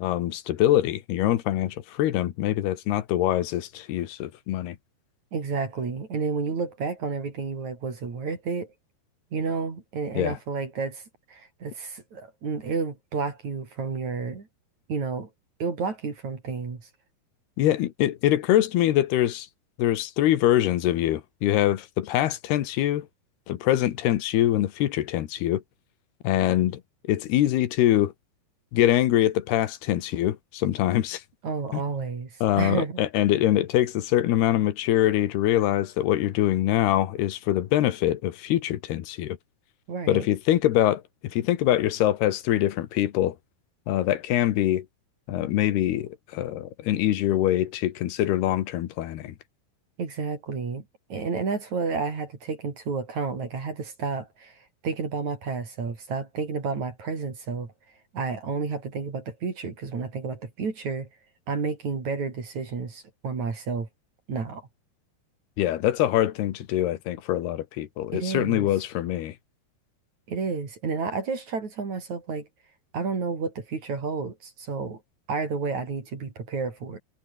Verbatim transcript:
um, stability, your own financial freedom, maybe that's not the wisest use of money. Exactly. And then when you look back on everything, you're like, was it worth it? You know? And and I Yeah. feel like that's that's uh, mm, it'll block you from your, you know, it'll block you from things. Yeah, it, it occurs to me that there's there's three versions of you. You have the past tense you, the present tense you, and the future tense you. And it's easy to get angry at the past tense you sometimes. Oh, always. Uh, and it, and it takes a certain amount of maturity to realize that what you're doing now is for the benefit of future tense you. But if Right. you think about if you think about yourself as three different people, uh, that can be uh, maybe uh, an easier way to consider long-term planning. Exactly. And and that's what I had to take into account. Like I had to stop thinking about my past self, stop thinking about my present self. I only have to think about the future because when I think about the future, I'm making better decisions for myself now. Yeah, that's a hard thing to do, I think, for a lot of people. It It certainly was is. for me. It is. And then I, I just try to tell myself like I don't know what the future holds. So either way, I need to be prepared for it.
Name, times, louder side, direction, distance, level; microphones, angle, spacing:
voice 1, 0.0-4.8 10.2-10.4 17.6-19.5 19.8-23.1 23.5-25.6 26.2-26.8 27.1-28.1 28.7-31.2 31.7-31.8 32.4-39.4 40.1-43.4 43.9-44.9 45.3-49.4 65.6-69.4, left 13 dB, 75° left, 3.4 m, -24 dB
voice 2, 5.3-8.7 9.3-11.0 11.3-14.5 14.9-15.3 15.6-16.9 31.4-33.0 39.9-40.3 50.0-50.9 51.1-57.7 58.1-61.1 61.5-63.9 64.3-64.7 68.1-68.7 70.3-72.5 72.9-75.0 75.3-77.0, right 5 dB, 45° right, 5.1 m, -31 dB
omnidirectional pair, 4.7 m